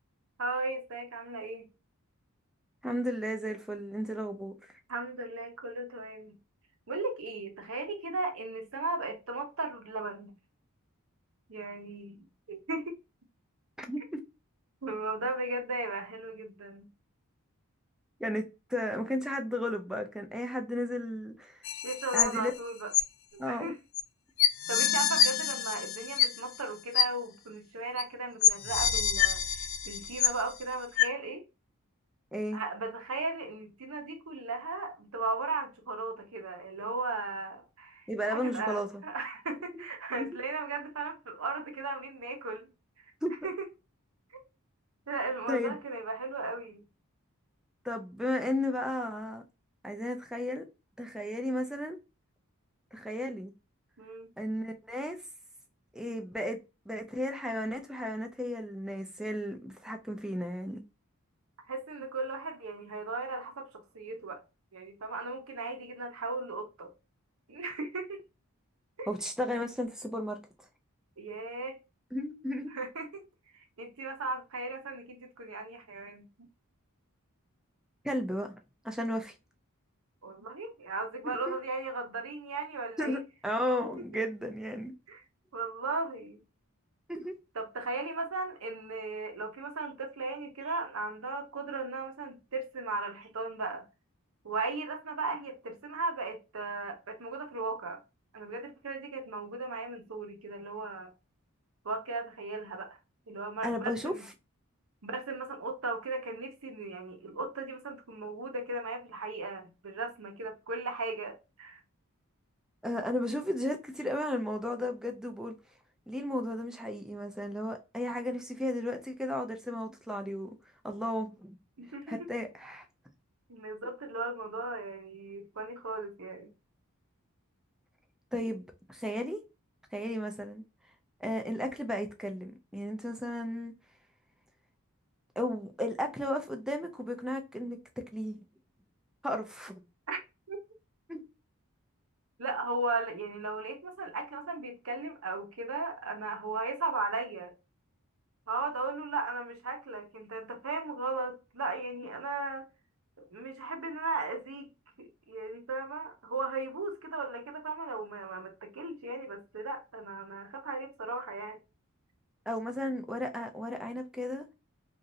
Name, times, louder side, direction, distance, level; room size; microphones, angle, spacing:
voice 1, 0.4-1.7 4.9-6.4 6.9-10.3 11.5-13.0 14.8-16.9 21.8-22.9 23.3-23.8 24.7-31.4 32.5-42.7 43.4-43.7 45.1-46.8 54.0-54.3 61.7-63.7 63.9-64.4 64.7-66.9 67.5-68.2 69.0-69.1 71.2-71.8 72.7-73.2 73.5-76.3 80.2-83.2 84.0-84.1 85.1-85.2 85.5-86.4 87.5-93.9 94.4-98.0 98.3-101.1 101.8-103.0 103.3-104.2 105.0-111.8 121.8-122.2 123.5-126.5 140.1-140.2 140.5-140.6 142.4-147.5 148.5-152.7 153.2-154.7 155.0-161.6, right 3 dB, 70° right, 0.8 m, -36 dB
voice 2, 2.8-4.8 13.8-14.2 18.2-18.4 18.7-21.6 22.1-22.5 23.4-23.7 32.3-32.6 38.1-39.0 39.7-39.8 40.2-40.3 43.2-43.3 45.5-45.7 47.8-49.4 49.8-50.6 51.0-52.0 52.9-53.5 54.4-55.2 55.9-56.6 56.9-60.8 69.1-70.4 72.1-72.7 78.0-78.6 78.8-79.3 81.2-81.5 83.0-84.9 87.1-87.3 103.6-104.1 112.8-115.5 116.1-120.6 120.8-121.5 122.1-122.9 128.3-129.4 129.9-130.6 131.2-133.7 135.4-137.8 138.1-138.4 139.2-139.8 141.1-141.2 162.5-164.5, left 1 dB, 5° right, 0.4 m, -34 dB
sound 1, 21.6-22.6 22.9-23.0 23.9-24.0 24.4-26.6 26.9-27.0 28.0-28.1 28.4-30.6 31.0-31.1, left 9 dB, 60° left, 0.4 m, -27 dB
3.0 x 2.5 x 2.6 m
head